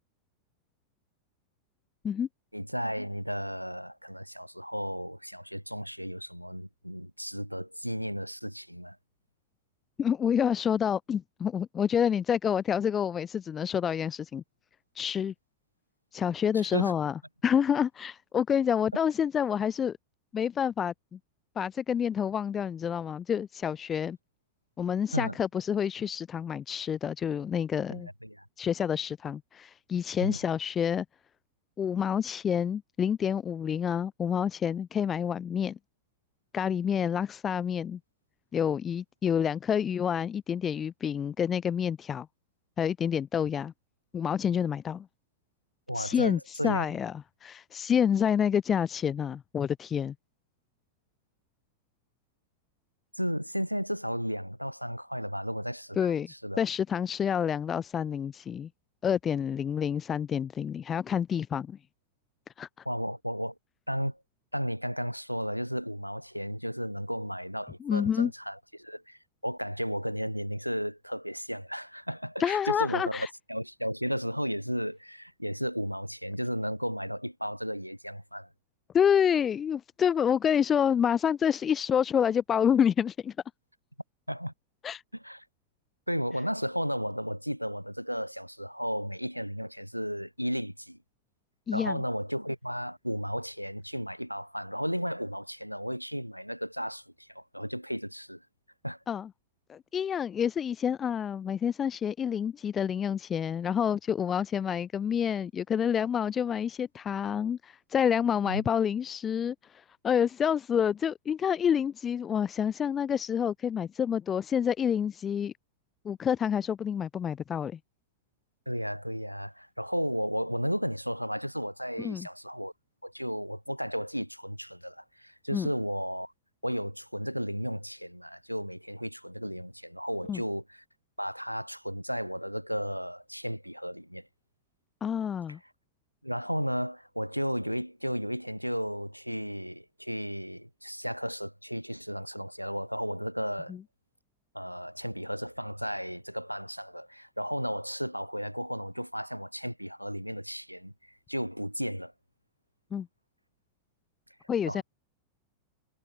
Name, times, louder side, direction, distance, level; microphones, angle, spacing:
voice 1, 2.5-9.0 16.5-16.9 25.1-25.3 27.9-28.4 30.2-30.4 45.9-46.9 53.2-56.7 62.8-63.5 63.9-64.2 64.5-78.5 84.3-84.5 85.2-85.4 86.1-91.0 91.7-98.4 98.8-99.0 108.4-108.6 118.7-122.7 123.0-126.3 126.6-130.8 131.2-134.3 136.2-143.8 144.5-150.9 151.3-152.1 154.7-154.8, equal, 90° right, 1.5 m, -34 dB
voice 2, 10.0-14.4 15.0-15.3 16.1-17.1 17.4-20.0 20.3-21.2 21.6-24.2 24.8-28.1 28.6-31.1 31.8-35.8 36.5-38.0 38.5-42.3 42.8-43.7 44.1-45.1 46.0-50.1 56.0-58.7 59.0-61.8 62.6-62.7 67.8-68.3 72.4-73.3 78.9-83.3 84.8-85.0 91.7-92.0 99.1-99.3 99.7-115.5 116.0-117.8 122.0-122.3 125.5-125.7 130.3-130.4 135.0-135.6 143.7-143.8 152.9-153.1 154.5-154.8, left 8 dB, 25° left, 0.4 m, -28 dB
figure-of-eight pair, 90°, 0 cm